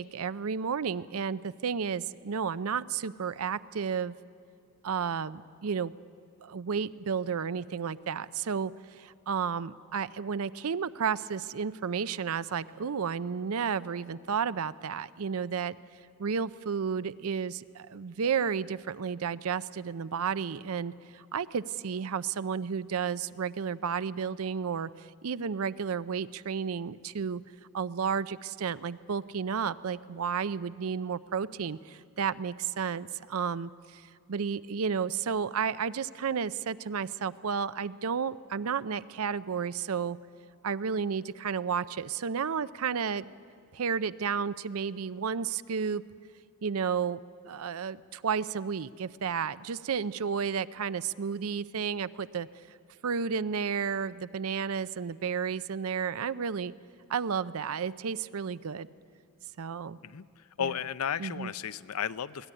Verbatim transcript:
every morning. And the thing is, no, I'm not super active, uh, you know, weight builder or anything like that. So um, I, when I came across this information, I was like, ooh, I never even thought about that. You know, that real food is very differently digested in the body. And I could see how someone who does regular bodybuilding or even regular weight training to a large extent, like bulking up, like why you would need more protein. That makes sense. Um, but he, you know, so I, I just kind of said to myself, well, I don't, I'm not in that category, so I really need to kind of watch it. So now I've kind of pared it down to maybe one scoop, you know, uh, twice a week, if that, just to enjoy that kind of smoothie thing. I put the fruit in there, the bananas and the berries in there. I really, I love that. It tastes really good. So. Mm-hmm. Oh, yeah. And I actually mm-hmm. want to say something. I love the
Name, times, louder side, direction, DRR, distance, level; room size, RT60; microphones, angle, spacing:
voice 1, 0.0-4.1 4.8-5.9 6.4-8.7 9.0-15.8 16.2-27.4 27.7-34.0 34.3-40.2 40.6-43.3 43.7-46.0 46.6-47.2 47.5-52.5 53.0-56.7 57.1-58.9 59.6-60.0 60.6-60.7 61.2-61.5, right 6 dB, 70° right, 16 dB, 0.5 m, -32 dB
voice 2, 60.0-62.5, left 8 dB, 80° left, 16 dB, 0.5 m, -34 dB
22.0 x 17.5 x 9.9 m, 2.3 s
head